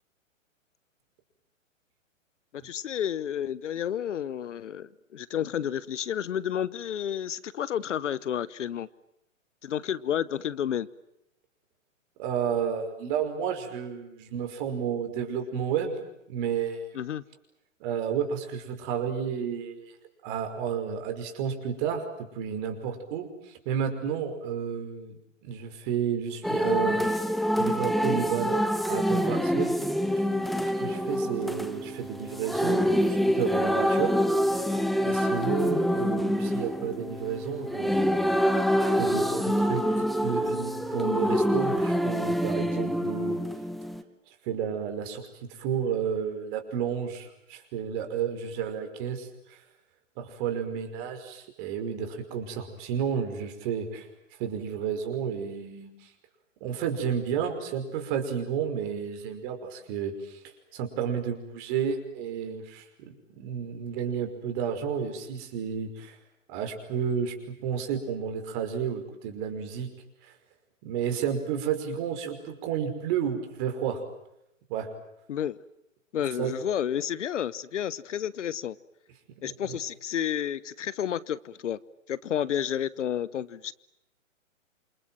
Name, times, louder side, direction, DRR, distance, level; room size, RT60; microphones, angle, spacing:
voice 1, 2.5-8.9 9.6-10.9 16.9-17.2 75.3-75.6 76.1-78.8 79.4-81.8 82.1-83.7, left 9 dB, 65° left, 19 dB, 1.1 m, -31 dB
voice 2, 12.2-16.0 16.3-16.9 17.8-19.9 20.2-27.2 27.6-29.7 30.2-30.3 30.8-34.1 35.0-38.4 38.8-39.9 40.2-43.4 44.5-49.6 50.2-54.1 54.4-56.1 56.6-60.4 60.7-66.2 66.5-69.9 70.2-70.3 70.8-74.0 74.7-74.9 76.4-76.5 79.4-79.8, right 7 dB, 40° right, 6 dB, 5.5 m, -31 dB
sound 1, 26.4-44.0, equal, ahead, 1.0 m, -26 dB
28.0 x 27.0 x 7.7 m, 0.82 s
hypercardioid pair, 130°, 39 cm